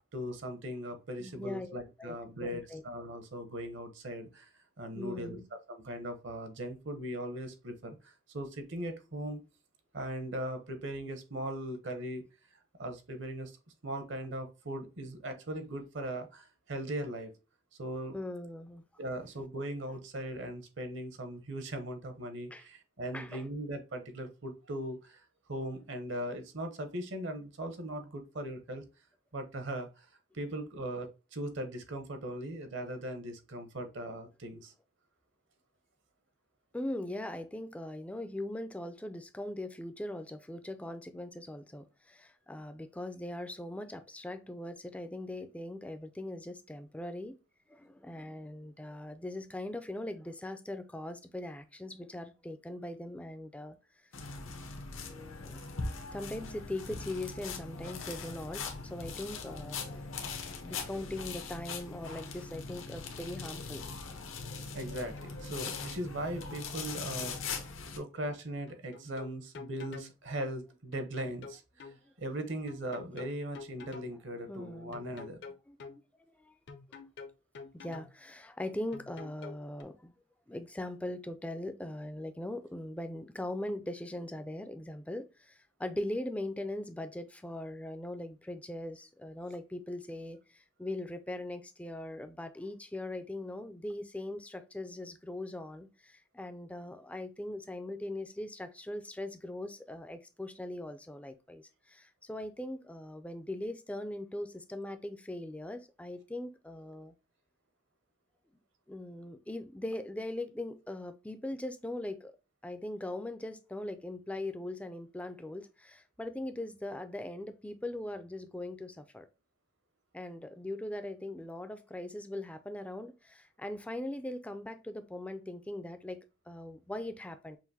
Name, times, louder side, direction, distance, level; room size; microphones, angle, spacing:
voice 1, 0.1-5.4 5.7-9.4 9.9-12.2 12.8-13.5 13.8-17.3 17.8-18.2 19.0-28.8 29.3-30.1 30.3-34.7 64.7-67.7 68.0-75.4, right 1 dB, 65° right, 0.9 m, -39 dB
voice 2, 1.2-2.2 2.4-2.8 4.9-5.4 18.1-18.8 22.5-22.7 23.1-23.4 36.7-47.4 47.7-53.8 54.7-55.6 56.1-59.8 60.6-63.8 74.5-75.0 75.7-76.5 77.7-80.1 80.5-107.1 108.9-112.3 112.6-119.3 120.1-127.6, left 1 dB, 5° left, 0.3 m, -40 dB
sound 1, 54.1-68.0, left 4 dB, 85° left, 0.9 m, -41 dB
sound 2, 60.7-61.3 61.5-62.1 62.9-64.0 64.7-66.1 66.9-67.5 67.8-67.9 68.7-70.1 70.9-72.0 72.7-74.1 74.9-76.0 76.7-78.1 78.9-79.8, left 4 dB, 55° left, 0.6 m, -49 dB
5.7 x 2.5 x 2.7 m
head